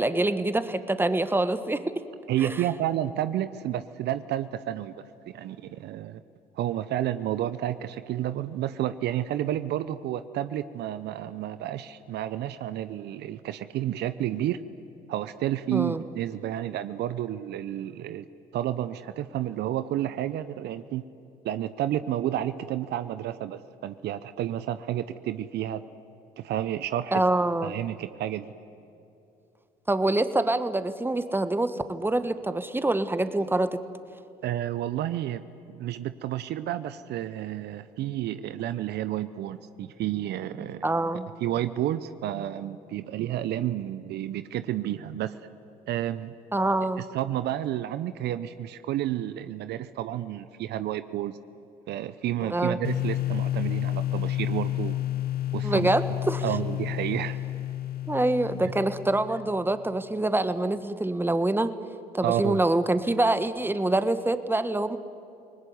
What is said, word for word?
الأجيال الجديدة في حتّة تانية خالص يعني. هي فيها فعلًا tablets بس ده لتالتة ثانوي بس، يعني آآ هو فعلًا الموضوع بتاع الكشاكيل ده برضه بس ب يعني خلّي بالِك برضه هو التابلت ما ما ما بقاش ما أغناش عن ال الكشاكيل بشكل كبير، هو still في إمم. نسبة يعني لإن برضه ال ال الطلبة مش هتفهم اللي هو كل حاجة غير يعني أنتِ لإن التابلت موجود عليه الكتاب بتاع المدرسة بس، فأنتِ هتحتاجي مثلًا حاجة تكتبي فيها، تفهمي شرح آه. يفهمِك الحاجة دي. طب ولسه بقى المدرسين بيستخدموا السبورة اللي بطباشير والّا الحاجات دي انقرضت؟ آآ والله مش بالطباشير بقى بس في أقلام اللي هي الwhite boards دي في في آه. white boards فبيبقى ليها أقلام ب بيتكتب بيها، بس آمم أ آه. الصدمة بقى اللي عندِك هي مش مش كل ال المدارس طبعًا فيها الwhite boards ففي م في آه. مدارس لسه معتمدين على الطباشير برضه والسبورة بجد؟ آه دي حقيقة. أيوه، ده كان اختراع برضه موضوع الطباشير ده بقى لمّا نزلت الملونة، طباشير آه. ملونة وكان في بقى إيه المدرسات بقى اللي هُم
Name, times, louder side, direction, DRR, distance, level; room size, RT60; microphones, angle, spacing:
voice 1, 0.0-1.9 2.4-2.6 15.7-16.0 27.1-27.7 29.9-33.8 40.8-41.3 46.5-47.0 52.5-52.8 55.6-56.4 58.1-61.7 62.1-65.0, right 2 dB, 10° right, 11 dB, 1.5 m, -25 dB
voice 2, 2.3-4.9 5.3-6.2 6.5-14.6 15.1-18.2 18.5-21.0 21.4-25.8 26.4-27.2 27.6-28.4 34.4-35.4 35.7-40.8 41.4-45.4 45.9-46.3 47.0-51.4 51.9-55.0 55.5-55.9 56.4-57.4 58.6-58.7 62.2-62.6, right 12 dB, 60° right, 13 dB, 0.8 m, -30 dB
sound 1, 52.8-59.7, left 13 dB, 55° left, 0.8 m, -30 dB
29.0 x 20.0 x 9.7 m, 2.7 s
hypercardioid pair, 60°, 19 cm